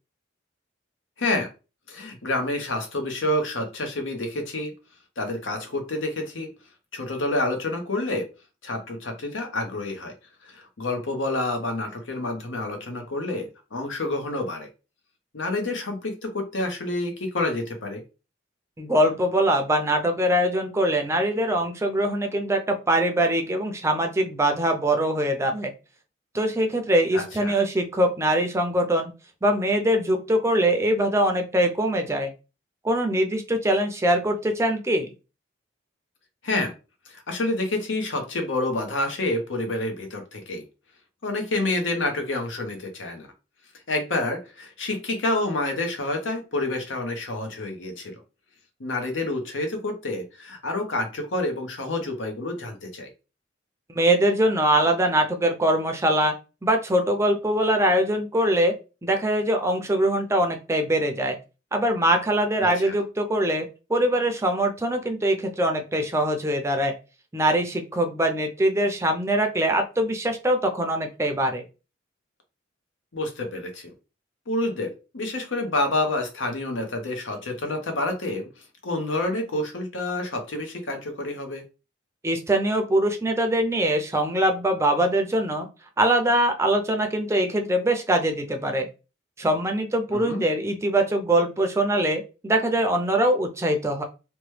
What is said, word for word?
হ্যাঁ, গ্রামে স্বাস্থ্য বিষয়ক স্বেচ্ছাসেবী দেখেছি, তাদের কাজ করতে দেখেছি। ছোট দলে আলোচনা করলে ছাত্রছাত্রীরা আগ্রহী হয়। গল্প বলা বা নাটকের মাধ্যমে আলোচনা করলে অংশগ্রহণও বাড়ে। নারীদের সম্পৃক্ত করতে আসলে কি করা যেতে পারে? গল্প বলা বা নাটকের আয়োজন করলে নারীদের অংশগ্রহণে কিন্তু একটা পারিবারিক এবং সামাজিক বাধা বড় হয়ে দাঁড়ায়। তো সেই ক্ষেত্রে আচ্ছা। স্থানীয় শিক্ষক, নারী সংগঠন বা মেয়েদের যুক্ত করলে এই বাধা অনেকটাই কমে যায়। কোনো নির্দিষ্ট চ্যালেঞ্জ শেয়ার করতে চান কি? হ্যাঁ, আসলে দেখেছি সবচেয়ে বড় বাধা আসে পরিবারের ভেতর থেকেই। অনেকে মেয়েদের নাটকে অংশ নিতে চায় না। একবার শিক্ষিকা ও মায়েদের সহায়তায় পরিবেশটা অনেক সহজ হয়ে গিয়েছিল। নারীদের উৎসাহিত করতে আরো কার্যকর এবং সহজ উপায়গুলো জানতে চাই। মেয়েদের জন্য আলাদা নাটকের কর্মশালা বা ছোট গল্প বলার আয়োজন করলে দেখা যায় যে অংশগ্রহণটা অনেকটাই বেড়ে যায়। আবার মা খালাদের আগে আচ্ছা। যুক্ত করলে পরিবারের সমর্থনও কিন্তু এই ক্ষেত্রে অনেকটাই সহজ হয়ে দাঁড়ায়। নারী শিক্ষক বা নেত্রীদের সামনে রাখলে আত্মবিশ্বাসটাও তখন অনেকটাই বাড়ে। বুঝতে পেরেছি। পুরুষদের, বিশেষ করে বাবা বা স্থানীয় নেতাদের সচেতনতা বাড়াতে কোন ধরনের কৌশলটা সবচেয়ে বেশি কার্যকরী হবে? স্থানীয় পুরুষ নেতাদের নিয়ে সংলাপ বা বাবাদের জন্য আলাদা আলোচনা কিন্তু এই ক্ষেত্রে বেশ কাজে দিতে পারে। সম্মানিত হুম। পুরুষদের ইতিবাচক গল্প শোনালে দেখা যায় অন্যরাও উৎসাহিত হয়।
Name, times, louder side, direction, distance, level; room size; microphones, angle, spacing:
voice 1, 1.2-1.5 1.9-4.7 5.2-6.5 6.9-8.3 8.6-10.1 10.4-14.7 15.3-18.0 27.1-27.6 36.4-36.7 37.1-40.6 41.2-43.3 43.9-48.2 48.8-53.1 62.6-63.0 73.1-73.9 74.5-78.5 78.8-81.6 90.1-90.4, left 2 dB, 85° left, 0.8 m, -28 dB
voice 2, 18.8-25.7 26.3-29.1 29.4-32.3 32.8-35.1 53.9-56.3 56.6-58.8 59.0-61.4 61.7-66.9 67.3-71.6 82.2-85.7 86.0-88.9 89.4-94.0, right 1 dB, 15° right, 0.4 m, -23 dB
2.9 x 2.2 x 3.2 m
head